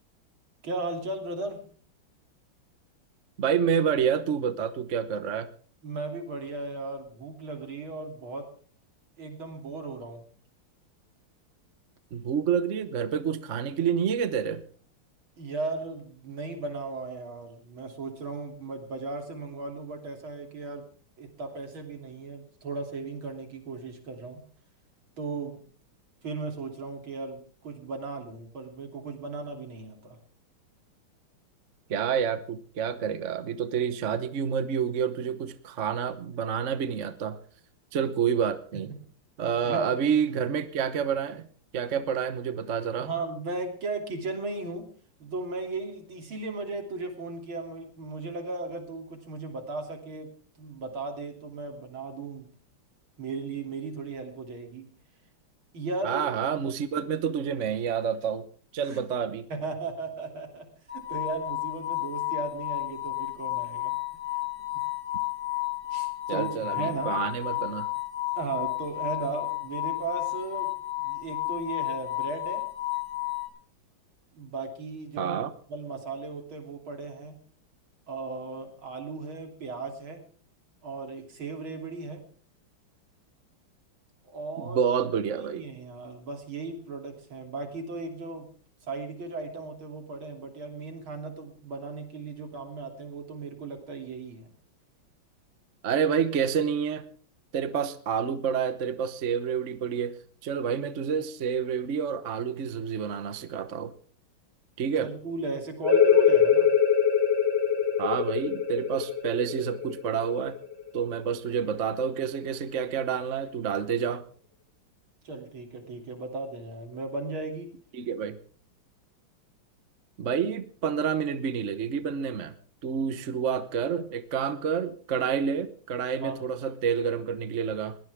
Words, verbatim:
क्या हालचाल ब्रदर। भाई मैं बढ़िया। तू बता, तू क्या कर रहा है? मैं भी बढ़िया यार, भूख लग रही है और बहुत एकदम बोर हो रहा हूँ। भूख लग रही है? घर पे कुछ खाने के लिए नहीं है क्या तेरे? यार नहीं बना हुआ है यार। मैं सोच रहा हूँ मैं बाजार से मंगवा लूँ, बट ऐसा है कि यार इतना पैसे भी नहीं है। थोड़ा सेविंग करने की कोशिश कर रहा हूँ। तो फिर मैं सोच रहा हूँ कि यार कुछ बना लूँ, पर मेरे को कुछ बनाना भी नहीं आता। क्या यार, तू क्या करेगा? अभी तो तेरी शादी की उम्र भी होगी और तुझे कुछ खाना बनाना भी नहीं आता। चल कोई बात नहीं। अ, हाँ। अभी घर में क्या क्या बना है, क्या क्या पड़ा है, मुझे बता जरा। हाँ, मैं क्या किचन में ही हूँ। तो मैं यही इसीलिए मुझे तुझे फ़ोन किया। मुझे मुझे लगा अगर तू कुछ मुझे बता सके, बता दे तो मैं बना दूँ। मेरे लिए मेरी थोड़ी हेल्प हो जाएगी यार। हाँ हाँ, मुसीबत में तो तुझे मैं ही याद आता हूँ। चल बता अभी। तो यार मुसीबत में दोस्त याद नहीं आएंगे तो फिर कौन आएगा। तो चल चल, अभी है ना। बहाने मत बना। हाँ तो है ना। मेरे पास एक तो ये है, ब्रेड है। बाकी जो हाँ। नॉर्मल मसाले होते हैं वो पड़े हैं। और आलू है, प्याज है, और एक सेव रेवड़ी है। और बहुत बढ़िया यही भाई। है यार, बस यही प्रोडक्ट्स हैं। बाकी तो एक जो साइड के जो आइटम होते हैं वो पड़े हैं, बट यार मेन खाना तो बनाने के लिए जो काम में आते हैं वो तो मेरे को लगता है यही है। अरे भाई कैसे नहीं है? तेरे पास आलू पड़ा है, तेरे पास सेव रेवड़ी पड़ी है। चल भाई, मैं तुझे सेव रेवड़ी और आलू की सब्जी बनाना सिखाता हूँ। ठीक है? चल कूल है, ऐसे कॉल पे हो जाएगा ना। हाँ भाई, तेरे पास पहले से ही सब कुछ पड़ा हुआ है। तो मैं बस तुझे बताता हूँ कैसे कैसे क्या क्या डालना है, तू डालते जा। चल ठीक है ठीक है, बता दे यार, मैं बन जाएगी। ठीक है भाई। भाई पंद्रह मिनट भी नहीं लगेगी बनने में। तू शुरुआत कर, एक काम कर, कढ़ाई ले। कढ़ाई में हाँ। थोड़ा सा तेल गरम करने के लिए लगा।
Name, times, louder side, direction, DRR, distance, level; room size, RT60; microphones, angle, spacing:
voice 1, 0.6-1.6 5.8-8.5 9.2-10.2 15.4-20.8 21.2-24.4 25.2-25.6 26.2-30.2 38.7-39.0 39.6-39.9 43.0-44.9 45.2-50.3 50.6-52.5 53.2-54.9 55.7-56.3 58.8-59.0 59.5-60.7 61.1-63.9 65.9-67.1 68.4-70.7 71.0-72.6 74.3-75.4 75.7-77.3 78.1-80.2 80.8-82.2 84.2-84.8 85.5-88.5 88.9-94.5 105.0-106.7 115.2-117.7 126.2-126.4, right 3 dB, 70° right, 4 dB, 3.8 m, -36 dB
voice 2, 3.4-5.5 12.1-14.6 31.9-37.4 37.9-38.9 39.4-41.5 41.7-43.1 56.0-58.4 58.7-59.5 66.3-67.9 75.2-75.5 84.6-85.6 95.8-97.0 97.5-100.2 100.4-103.9 104.8-105.1 108.0-110.6 110.9-114.2 117.9-118.4 120.2-122.5 122.8-128.0, right 7 dB, 45° right, 11 dB, 1.0 m, -28 dB
wine glass high, 60.9-73.5, left 20 dB, 15° right, 7.8 m, -32 dB
sound 1, 105.8-111.2, left 7 dB, 30° left, 2.1 m, -23 dB
21.0 x 17.0 x 3.6 m, 0.43 s
omnidirectional pair, 2.4 m